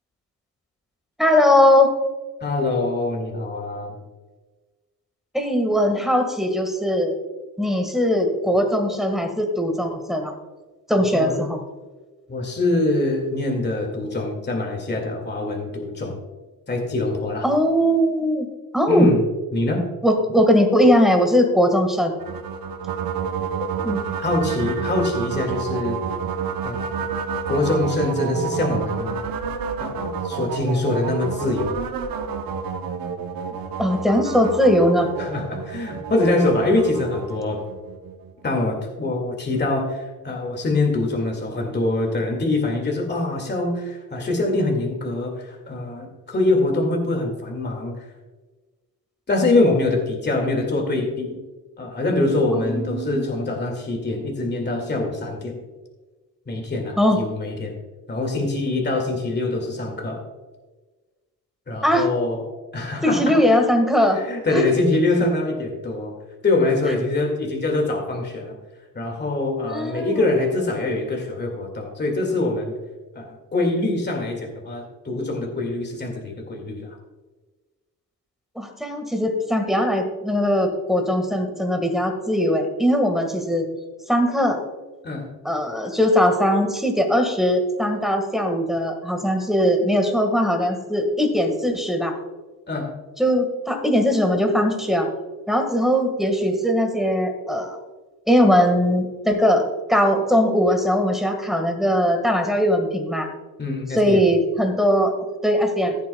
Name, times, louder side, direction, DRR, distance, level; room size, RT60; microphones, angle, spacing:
voice 1, 1.2-1.9 5.3-7.2 7.6-10.3 10.9-11.6 17.4-18.5 18.7-19.1 20.0-22.1 23.5-24.0 33.8-35.1 52.5-53.2 57.0-57.2 61.8-62.1 63.0-64.2 64.5-64.6 69.7-70.3 78.5-83.7 84.1-84.6 85.4-92.1 93.2-95.1 95.5-97.8 98.3-103.3 103.9-105.1 105.4-106.0, equal, ahead, 3 dB, 1.6 m, -20 dB
voice 2, 2.4-4.0 11.1-11.5 12.3-16.2 16.7-17.5 18.9-19.2 19.5-19.9 24.2-26.0 26.6-26.9 27.5-29.2 29.8-31.8 35.2-37.6 38.4-48.1 49.3-51.4 51.8-55.6 56.5-57.8 58.1-60.2 61.7-62.4 62.7-63.4 64.1-66.1 66.4-68.6 68.9-72.8 73.1-77.0 85.0-85.3 92.7-92.9 103.6-104.2, left 2 dB, 30° left, 1 dB, 2.1 m, -24 dB
sound 1, 22.2-38.4, right 6 dB, 80° right, 0.9 m, -29 dB
15.0 x 8.6 x 2.3 m, 1.3 s
cardioid pair, 105°, 35 cm